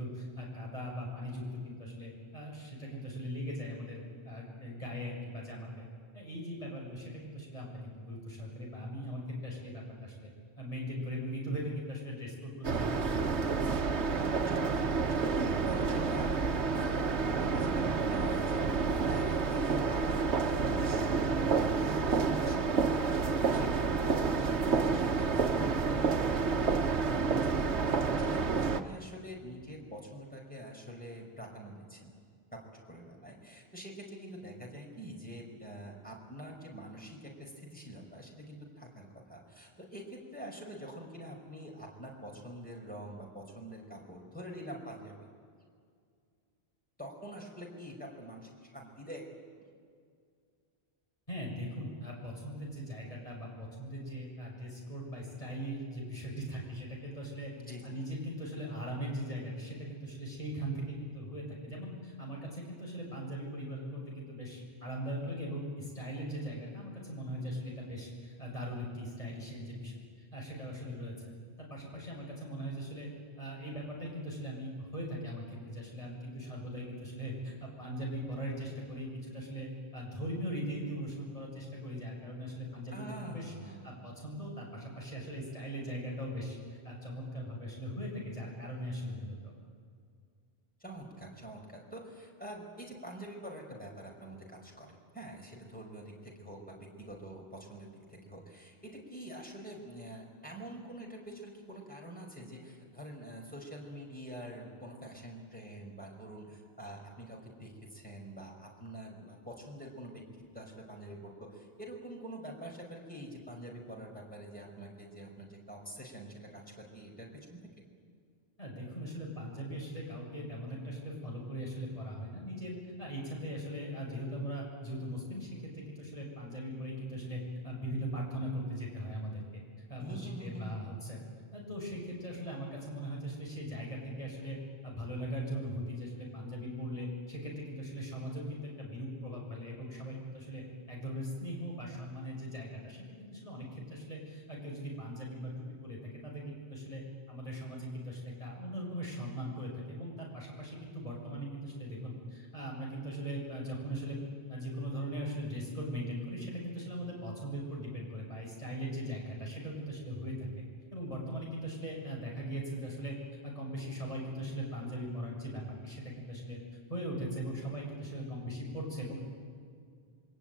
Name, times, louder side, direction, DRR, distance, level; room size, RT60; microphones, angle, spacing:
voice 1, 0.0-5.8 6.1-13.4 51.3-57.5 57.8-69.9 70.3-71.2 71.6-73.1 73.4-83.5 83.8-86.6 86.8-89.5 118.6-129.6 129.9-131.2 131.5-134.6 134.8-145.5 145.8-147.0 147.3-154.2 154.5-160.5 160.9-163.2 163.4-166.6 166.9-169.2, equal, 35° left, -2 dB, 7.5 m, -40 dB
sound 1, 12.6-28.8, right 4 dB, 90° right, 1.4 m, -29 dB
voice 2, 14.5-32.1 32.5-45.3 47.0-49.2 57.5-58.0 82.9-84.1 90.8-94.9 95.1-117.6 130.0-130.9, right 1 dB, 10° left, 0 dB, 5.1 m, -46 dB
27.0 x 23.5 x 9.2 m, 2.1 s
omnidirectional pair, 1.1 m